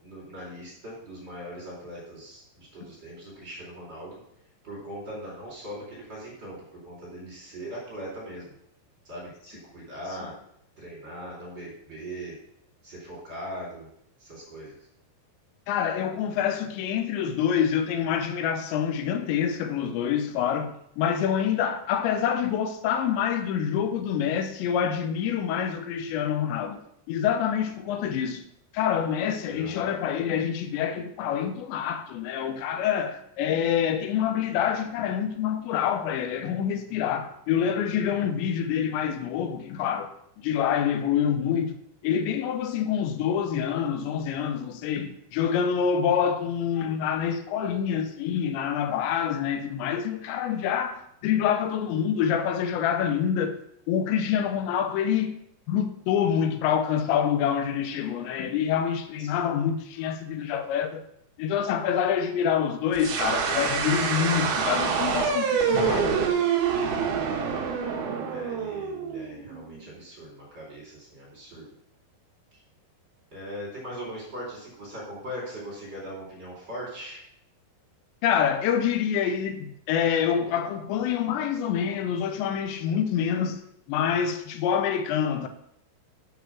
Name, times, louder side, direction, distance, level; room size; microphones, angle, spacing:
voice 1, 0.0-4.1 4.6-8.6 9.0-10.3 10.8-12.4 12.8-13.9 14.2-14.9 29.5-29.9 59.2-59.5 68.3-71.7 72.5-72.6 73.3-77.2, equal, 25° right, 4.7 m, -40 dB
voice 2, 15.7-26.8 27.1-28.4 28.7-41.8 42.0-53.6 53.9-55.3 55.7-61.0 61.4-66.1 78.2-83.6 83.9-85.5, left 8 dB, 90° left, 3.0 m, -26 dB
sound 1, 62.9-69.8, right 6 dB, 65° right, 3.3 m, -26 dB
8.6 x 6.9 x 6.2 m
omnidirectional pair, 5.1 m